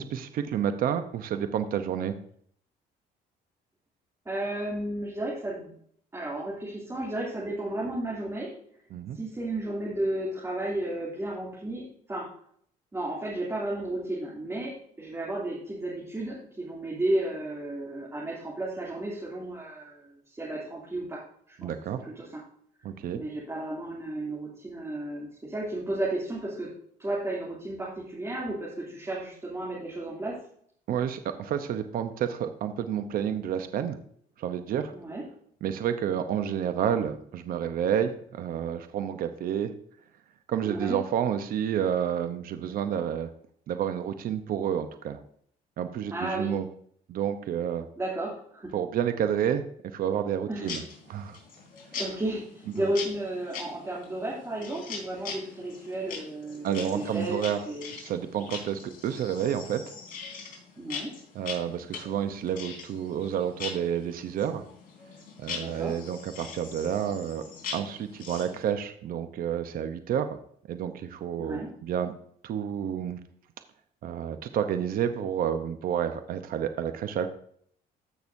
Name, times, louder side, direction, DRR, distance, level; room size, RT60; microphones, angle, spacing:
voice 1, 0.0-2.2 8.9-9.2 21.6-22.0 22.8-23.2 30.9-34.0 34.4-34.9 35.6-39.7 40.5-43.3 43.7-45.2 45.8-46.7 47.1-47.9 48.7-49.6 49.9-50.8 51.1-51.4 52.8-52.9 56.6-57.6 57.9-59.8 61.3-64.6 65.4-67.4 67.7-70.3 70.7-72.1 72.4-73.2 74.0-77.3, right 9 dB, 60° right, 9 dB, 0.8 m, -30 dB
voice 2, 4.2-5.7 6.1-8.5 9.1-12.3 12.9-21.2 21.6-21.7 22.0-22.4 23.1-26.7 27.0-30.4 34.9-35.2 40.6-41.0 46.1-46.5 48.0-48.7 50.5-50.8 51.9-57.4 57.7-57.9 60.8-61.1 65.5-65.9 71.4-71.7, right 1 dB, 15° right, -6 dB, 2.7 m, -33 dB
sound 1, 50.6-68.7, left 5 dB, 55° left, 3.6 m, -42 dB
14.0 x 6.2 x 2.6 m, 0.63 s
cardioid pair, 110°, 17 cm